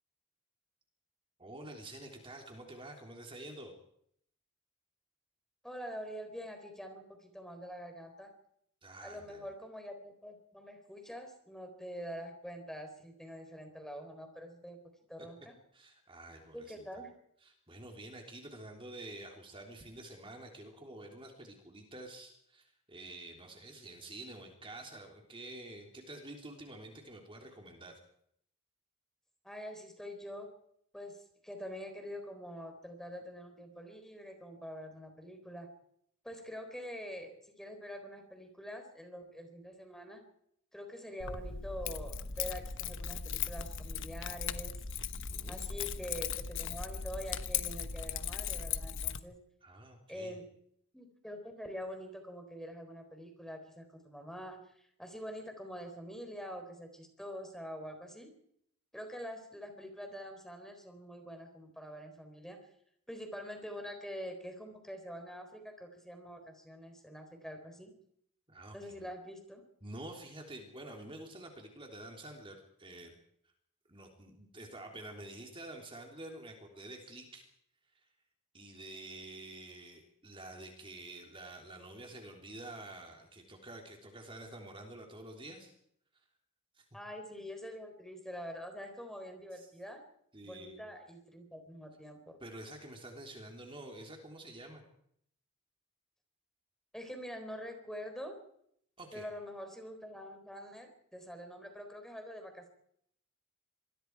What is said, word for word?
Hola, Licene, ¿qué tal? ¿Cómo te va? ¿Cómo te está yendo? Hola Gabriel, bien, aquí que ando un poquito mal de la garganta. A Ah, lo mejor entiendo. como ya tiempo no me escuchas, no te darás cuenta si tengo diferente la voz o no, pero sí estoy un poquito ronca. Ay, ¿Tú qué pobrecita. tal? Bueno, bien, aquí tratando de ajustar mi fin de semana. Quiero como ver unas peliculitas, eh, no sé si en cine o en casa. ¿Qué, qué te has visto últimamente que me puedas recomendar? Ay, así estoy yo, pues que también he querido como tratar de tener un tiempo libre, como para ver alguna película. Pues creo que si quieres ver algunas películas el, lo- el fin de semana, creo que sería bonito ver a- quizás algunas películas familiares Ujú. así que, que te conmuevan y todo, ya que viene el Día de la Madre, ¿verdad? Entonces, Ah, ok. eh, creo que sería bonito como que vieras alguna película, quizás con tu mamá, así bonita como de familia o que sea chistosa o algo así. Creo que las, las películas de Adam Sandler son muy buenas como para ver en familia, principalmente una que, que es como que se van a África, creo que se llama Vacaciones en África, algo así. Ah, No ok. sé si la has visto. No, fíjate, bueno, a mí me gustan las películas de Adam Sandler. Eh, no, esta- apenas me dijiste Adam Sandler, me acordé de Click. Y de la de que la, la novia se le olvida que toca, que toca estar enamorándola todos los días. Ay, sí, esa es bien triste, la verdad. O sea, es como bien divertida, Sí. bonita y triste al mismo tiempo. Pero esa que me estás mencionando, no, ¿esa cómo se llama? Es que, mira, no recuerdo, Ok. pero a lo mejor si buscas a Adam Sandler, te sale el nombre, pero creo que es algo de vacaciones.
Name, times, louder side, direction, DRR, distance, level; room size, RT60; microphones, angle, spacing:
voice 1, 1.4-3.7 8.8-9.5 15.2-15.3 15.7-16.8 17.4-28.0 45.1-45.6 49.6-50.4 68.5-69.0 69.8-73.1 73.9-77.4 78.5-85.7 86.7-86.8 89.5-89.7 90.3-90.8 92.4-94.8 99.0-99.2, right 1 dB, 25° right, 2 dB, 3.4 m, -48 dB
voice 2, 5.6-8.3 9.0-14.8 15.1-15.6 16.5-17.1 29.4-30.5 30.9-35.7 36.2-40.2 40.7-44.8 45.5-49.4 50.1-50.5 50.9-58.3 58.9-62.6 63.1-67.9 68.7-69.6 86.9-90.0 90.4-92.4 96.9-98.4 99.1-102.7, equal, ahead, 5 dB, 4.0 m, -45 dB
Keys jangling, 41.2-49.2, left 7 dB, 55° left, 1.1 m, -38 dB
26.5 x 22.0 x 4.8 m, 0.68 s
head